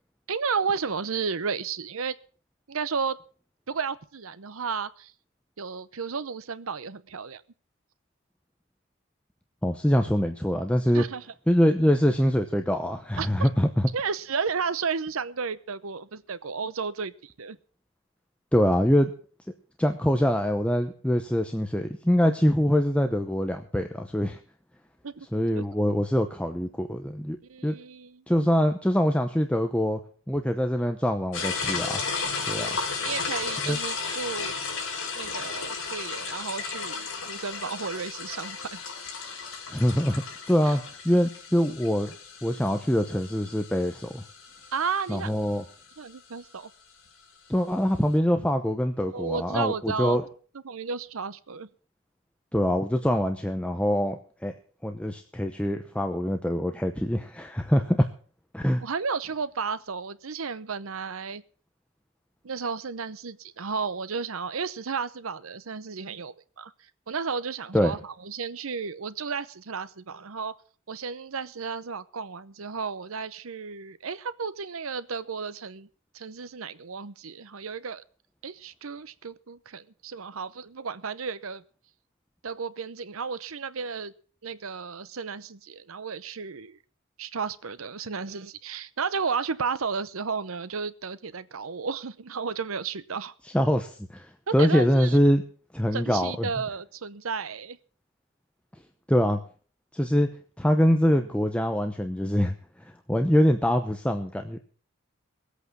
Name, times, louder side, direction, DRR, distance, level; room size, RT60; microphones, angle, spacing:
voice 1, 0.3-2.1 2.7-3.2 3.7-5.1 5.6-7.4 10.9-11.2 13.2-13.5 13.9-17.6 25.0-25.3 25.5-25.6 27.5-28.2 33.0-34.5 35.1-38.8 40.7-40.8 44.7-45.3 46.0-46.7 49.1-50.2 50.6-51.7 58.8-61.4 62.4-66.7 67.1-70.6 70.9-75.9 76.1-78.0 78.4-81.6 82.4-84.1 84.4-86.8 87.2-93.3 94.5-95.2 95.9-97.8, right 5 dB, 80° right, 15 dB, 0.8 m, -33 dB
voice 2, 9.6-11.0 11.5-13.9 18.5-19.1 19.8-24.4 25.3-27.4 27.6-27.7 28.3-30.0 30.3-32.0 32.5-32.7 33.6-33.8 39.7-40.2 40.5-42.1 42.4-44.2 45.1-45.6 47.5-50.3 52.5-54.5 54.8-58.1 58.5-58.8 67.7-67.9 93.5-95.4 95.7-96.5 99.1-99.4 99.9-100.3 100.6-102.5 103.1-104.6, equal, 5° left, 5 dB, 0.7 m, -24 dB
sound 1, 31.3-45.7, left 5 dB, 75° left, 3.6 m, -34 dB
19.0 x 8.3 x 6.0 m, 0.42 s
head